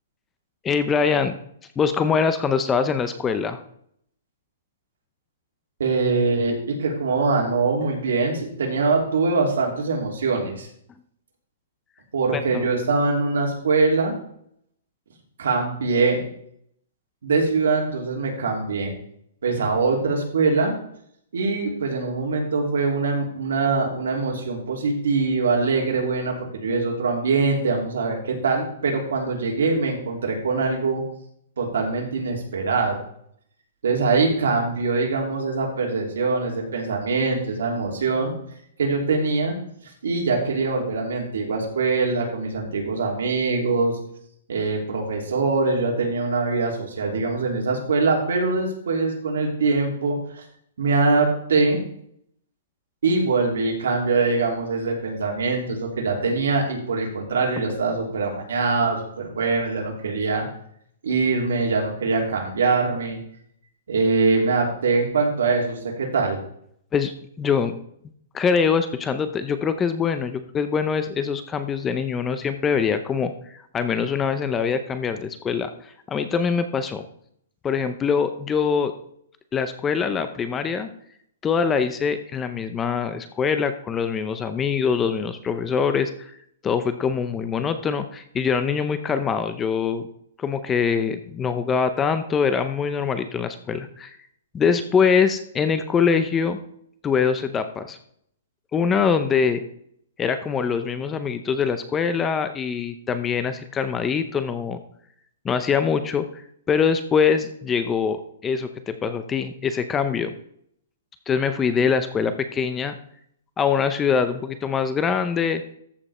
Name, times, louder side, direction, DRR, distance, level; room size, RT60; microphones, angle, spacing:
voice 1, 0.6-1.4 1.8-3.6 12.3-12.7 66.9-67.1 67.4-67.7 68.3-77.0 77.6-78.9 79.5-80.9 81.4-86.4 86.6-90.1 90.4-94.1 94.5-96.6 97.0-98.0 98.7-99.6 100.2-104.8 105.4-106.4 106.7-110.3 111.3-113.0 113.6-115.6, left 6 dB, 10° left, 10 dB, 0.6 m, -23 dB
voice 2, 5.8-10.7 12.1-14.1 15.4-16.2 17.2-18.9 19.4-20.7 21.3-31.1 31.6-33.0 33.8-38.3 38.8-39.5 40.0-44.0 44.5-50.4 50.8-51.8 53.0-60.4 61.0-63.2 63.9-66.4, right 4 dB, 80° right, 0 dB, 3.1 m, -23 dB
14.0 x 5.2 x 4.2 m, 0.67 s
hypercardioid pair, 170°, 0 cm